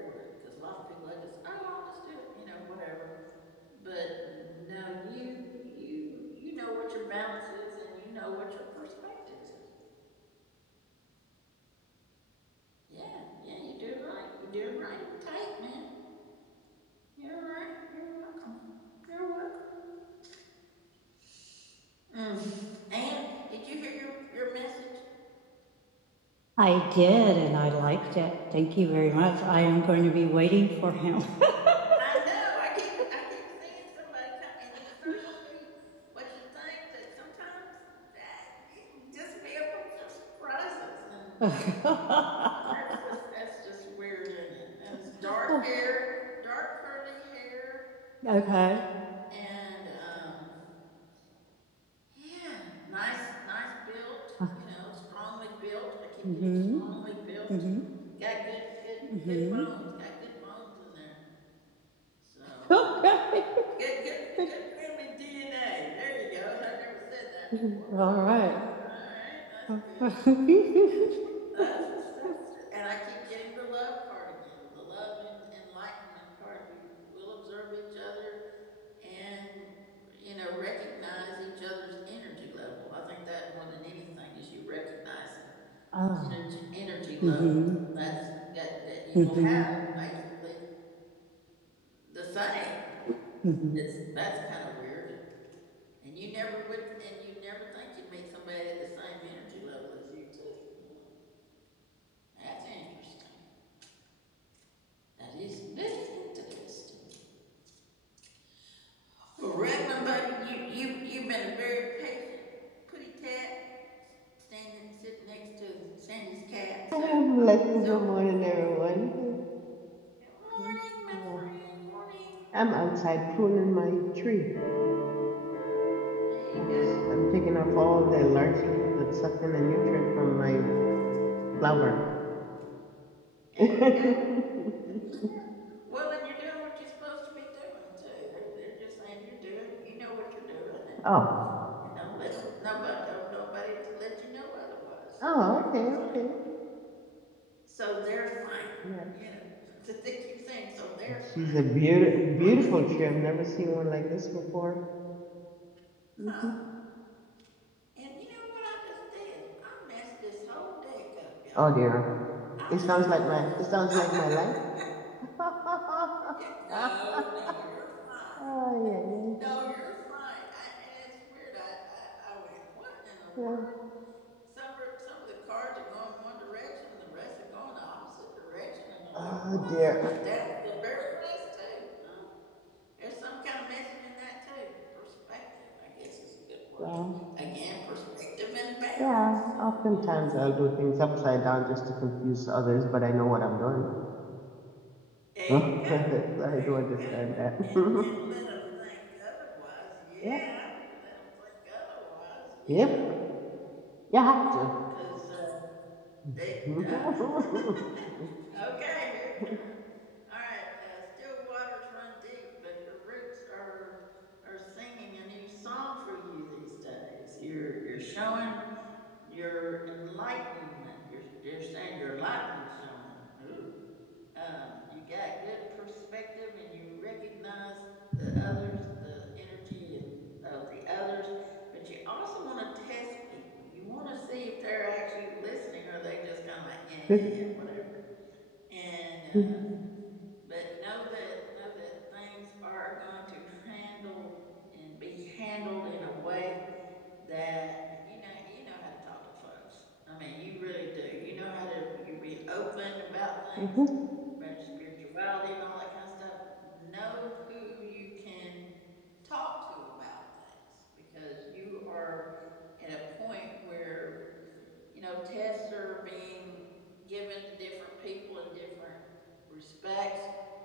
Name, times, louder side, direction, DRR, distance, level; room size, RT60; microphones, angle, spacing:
voice 1, 0.0-3.1 3.7-9.6 12.9-15.8 17.2-18.6 19.1-19.5 20.2-20.4 21.2-21.8 22.1-24.9 27.8-27.9 28.8-29.5 32.0-35.7 36.1-41.9 42.7-46.0 46.4-47.8 48.5-50.5 52.1-55.9 56.1-57.5 57.8-57.9 58.2-61.2 62.2-63.0 63.8-70.1 70.9-71.0 71.5-78.4 79.0-79.7 80.1-85.5 86.1-87.6 87.9-90.6 92.0-92.8 93.7-93.9 94.1-95.1 96.0-101.0 102.3-103.4 105.2-107.2 108.5-112.4 112.9-113.5 114.5-117.3 117.8-118.1 118.4-118.5 120.2-122.5 126.3-127.0 130.7-130.8 133.5-134.2 135.0-135.5 135.9-141.1 141.8-145.6 146.0-146.1 147.7-148.7 149.1-151.6 152.4-152.7 156.3-156.6 158.0-161.7 162.6-163.1 163.9-164.9 166.4-169.0 169.4-173.8 174.5-182.3 183.0-186.9 187.3-189.2 189.5-190.3 195.3-196.1 196.5-197.2 197.6-203.1 204.4-204.6 204.9-205.7 206.2-207.2 207.5-207.6 207.9-208.1 208.5-209.8 210.3-213.9 214.4-218.6 219.2-223.7 224.3-227.8 228.2-237.8 238.7-239.6 240.4-244.4 244.7-246.6 247.2-253.7 254.4-258.7 259.2-260.5 260.9-262.2 262.8-264.2 264.4-266.6 267.0-268.9 269.5-270.3, right 1 dB, 75° right, -6 dB, 3.9 m, -40 dB
voice 2, 26.6-32.0 34.9-35.4 41.4-42.8 45.5-45.6 48.2-48.8 54.4-54.5 56.2-56.8 57.5-57.8 59.1-59.7 62.7-63.7 64.4-64.5 67.5-68.7 69.7-71.2 72.2-72.3 85.9-86.3 87.2-87.8 89.1-89.7 93.1-93.8, right 4 dB, 40° right, 6 dB, 0.5 m, -25 dB
voice 3, 116.9-119.3 120.7-120.8 121.2-121.4 122.5-124.5 126.5-126.7 127.1-130.7 131.6-131.9 133.6-135.0 141.0-141.3 145.2-146.4 148.8-149.1 151.4-154.8 156.2-156.5 161.6-162.0 162.7-164.5 165.4-166.3 166.7-167.2 168.4-169.4 173.4-173.7 179.1-180.1 186.8-187.1 189.0-193.9 195.5-198.0 200.2-200.4 202.7-202.9 204.1-204.7 206.2-206.4 206.7-207.7 208.2-208.3 228.2-228.4 237.1-237.2 239.3-239.8 253.6-253.9, right 1 dB, 15° right, 2 dB, 0.9 m, -27 dB
sound 1, 124.5-132.0, left 2 dB, 60° left, 4.0 m, -29 dB
22.5 x 18.0 x 2.9 m, 2.5 s
head